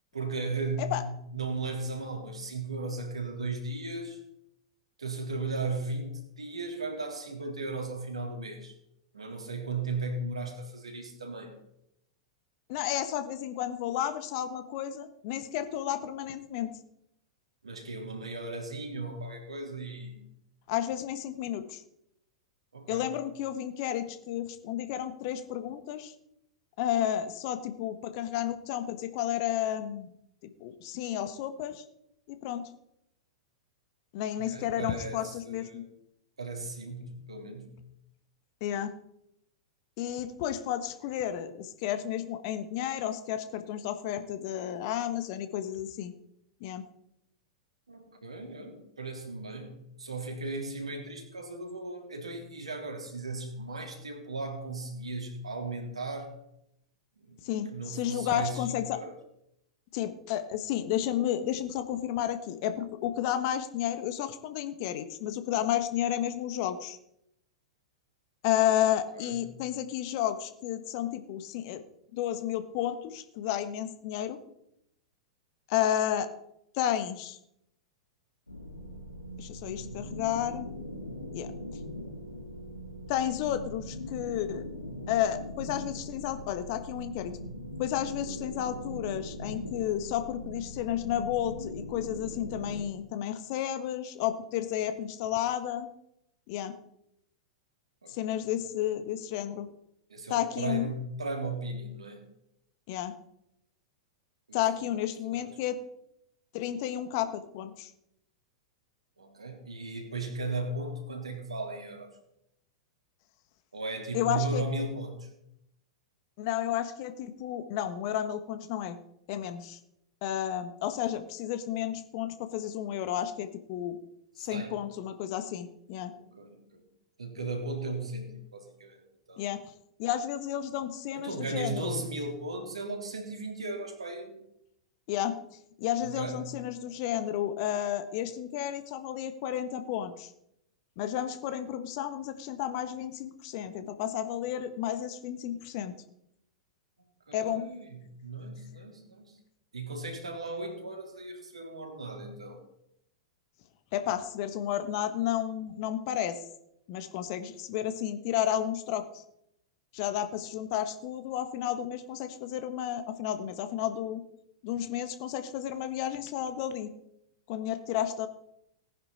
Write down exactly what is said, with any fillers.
Porque eh, Epá, não me leves a mal, mas cinco euros a cada dois dias, então se eu trabalhar vinte dias, vai-me dar cinquenta euros ao final do mês. Mas não sei quanto tempo é que demoraste a fazer isso também. não, é só de vez em quando vou lá, ver se há alguma coisa, nem sequer estou lá permanentemente. Mas que é uma meia horazinha ou qualquer coisa e. Às vezes nem cinco minutos. Ok. Eu lembro-me que houve inquéritos que respondi que eram três perguntas, uh, só tipo para carregar no botão para dizer qual era tipo sim ou sopas e pronto. Nem, nem sequer eram respostas mesmo. Parece, parece simples, pelo menos. Yeah. E depois podes escolher se queres mesmo em dinheiro ou se queres cartões de oferta de Amazon e coisas assim. Yeah. Ok, olha, parece-me bem. Só fiquei assim meio triste por causa do valor. Então, e e já agora, se fizesses mais tempo lá, conseguias aumentar que Sim, não se fosse só jogares esses consegues. cinco euros? Tipo, ah, sim, deixa-me deixa-me só confirmar aqui. É porque o que dá mais dinheiro, eu só respondo a inquéritos, mas o que dá mais dinheiro é mesmo os jogos. Ah, Ok. e tens aqui jogos que são tipo cin- eh, doze mil pontos, que dá imenso dinheiro. Ah, tens, deixa só isto carregar. Yeah. Tens outros que, ah, depois às vezes tens, al- olha, está aqui um inquérito. Depois às vezes tens alturas em que só por pedir cenas na Bolt e coisas assim também, também recebes, ou por teres a app instalada. Yeah. Ok. Cenas desse, desse género. Esse é Está o aqui um, Prime, Prime Opinion, não é? yeah. Está aqui um neste momento que é trinta e um k de pontos. Ok. E depois cada ponto quanto é que vale em euros? Ou é tipo Eu um acho que euro é, mil pontos? não, eu acho que é tipo, não, um euro a mil pontos não é, é menos. Ah, ou seja, precisas de menos pontos para fazeres um euro, acho que é tipo cem cem? pontos, uma coisa assim. Yeah. Ok, ok. Portanto, cada ponto é um cêntimo, basicamente. Então, Yeah. E às vezes eles dão-te cenas então do ganhas doze género. mil pontos, é logo cento e vinte euros para aí. Yeah. E às vezes Ok. eles dão cenas do género. ah, este inquérito só valia quarenta pontos, mas vamos pôr em promoção, vamos acrescentar mais vinte e cinco por cento. Então passa a valer mais esses vinte e cinco por cento. É bom. Ok. Nice, nice, nice. E consegues estar lá oito horas aí a receber um ordenado, então. É pá, receberes um ordenado não, não me parece, mas consegues receber assim, tirar alguns trocos. Já dá para se juntares tudo, ao final do mês consegues fazer uma. Ao final do mês, ao final do, de uns meses consegues fazer uma viagem só dali, com o dinheiro que tiraste da.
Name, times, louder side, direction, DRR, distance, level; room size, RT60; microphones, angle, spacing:
voice 1, 0.1-4.2 5.0-8.7 9.1-11.5 17.6-20.2 22.7-23.1 34.4-35.9 36.4-37.7 47.9-56.3 57.2-59.1 69.1-69.4 98.0-98.4 100.1-102.2 104.5-104.9 105.3-105.5 109.2-112.1 113.7-115.3 124.4-124.8 126.1-126.8 127.2-129.0 129.3-129.4 131.1-134.4 136.0-136.4 147.3-149.3 149.7-152.6, right 3 dB, 75° right, 2 dB, 3.4 m, -36 dB
voice 2, 12.7-16.7 20.7-21.8 22.9-26.1 26.8-30.1 30.6-31.8 32.3-32.6 34.1-35.8 38.6-38.9 40.0-46.1 46.6-46.8 57.4-59.0 59.9-67.0 68.4-71.8 72.1-74.4 75.7-76.3 76.7-77.4 79.4-80.7 81.3-81.5 83.1-84.6 85.1-87.3 87.8-95.9 96.5-96.7 98.1-99.7 100.3-100.9 102.9-103.1 104.5-105.8 106.5-107.9 114.1-114.6 116.4-119.0 119.3-119.8 120.2-124.0 124.4-126.1 129.4-129.6 130.0-132.0 135.1-135.4 135.8-140.3 141.0-145.9 147.3-147.7 153.9-156.4 156.9-159.0 159.9-164.2 164.6-166.9 167.5-168.3, left 11 dB, 45° left, 10 dB, 1.4 m, -32 dB
sound 1, 78.5-92.8, left 1 dB, 85° left, 2.1 m, -41 dB
18.5 x 10.5 x 4.3 m, 0.79 s
figure-of-eight pair, 95°, 3 cm